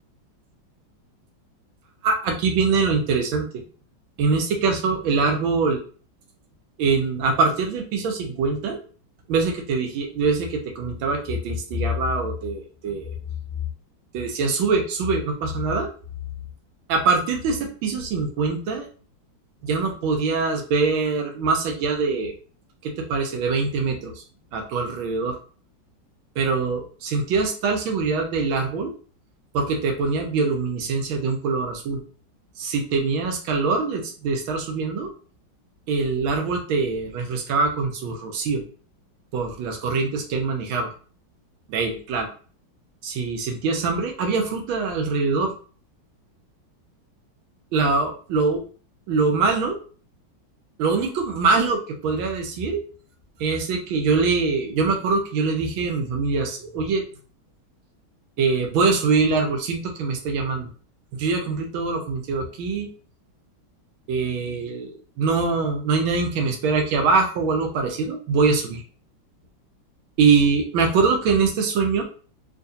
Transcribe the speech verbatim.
Ah, aquí viene lo interesante. En este caso, el árbol, en, a partir del piso cincuenta, ves que te dije, ves que te comentaba que te instigaba o te, te, te decía, sube, sube, no pasa nada. A partir de ese piso cincuenta ya no podías ver más allá de, ¿qué te parece? De veinte metros a tu alrededor. Pero sentías tal seguridad del árbol porque te ponía bioluminiscencia de un color azul. Si tenías calor de, de estar subiendo, el árbol te refrescaba con su rocío por las corrientes que él manejaba. De ahí, claro. Si sentías hambre, había fruta alrededor. La, lo, lo malo, lo único malo que podría decir es de que yo le, yo me acuerdo que yo le dije a mi familia, oye, eh, puedo subir el árbol, siento que me está llamando. Yo ya cumplí todo lo cometido aquí, eh, no, no hay nadie que me espera aquí abajo o algo parecido, voy a subir. Y me acuerdo que en este sueño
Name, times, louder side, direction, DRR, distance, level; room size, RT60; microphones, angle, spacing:
voice 1, 2.0-3.5 4.2-5.8 6.8-8.8 9.3-13.2 13.5-13.7 14.1-15.9 16.9-18.9 19.6-22.3 22.8-24.1 24.5-25.4 26.4-28.9 29.5-32.0 32.6-35.1 35.9-38.6 39.3-40.9 41.7-42.3 43.0-45.5 47.7-48.6 49.1-49.8 50.8-52.8 53.4-57.0 58.4-60.7 61.1-62.9 64.1-68.8 70.2-72.0, right 4 dB, 90° right, 4 dB, 1.6 m, -23 dB
3.8 x 2.7 x 2.7 m, 0.40 s
omnidirectional pair, 2.2 m